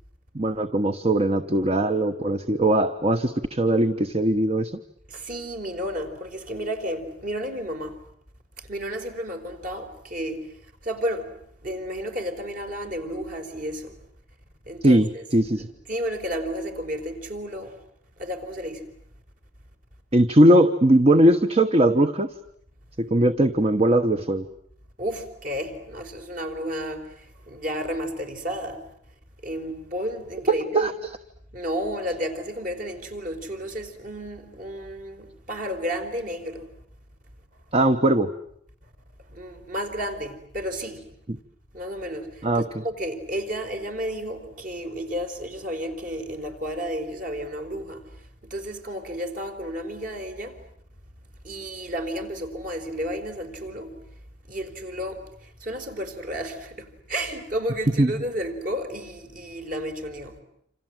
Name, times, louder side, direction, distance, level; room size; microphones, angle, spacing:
voice 1, 0.3-4.8 14.8-15.7 20.1-22.3 23.0-24.5 30.7-31.1 37.7-38.3 42.4-42.8 58.0-58.1, right 1 dB, 35° right, 1.1 m, -20 dB
voice 2, 5.1-8.0 8.6-10.5 10.8-14.0 14.7-15.2 15.6-17.8 18.2-18.8 25.0-28.8 29.4-30.9 31.5-36.7 39.3-41.1 41.7-48.1 48.4-50.6 51.4-54.0 54.5-55.3 55.6-60.4, equal, 50° right, 4.4 m, -32 dB
28.0 x 27.5 x 7.8 m
head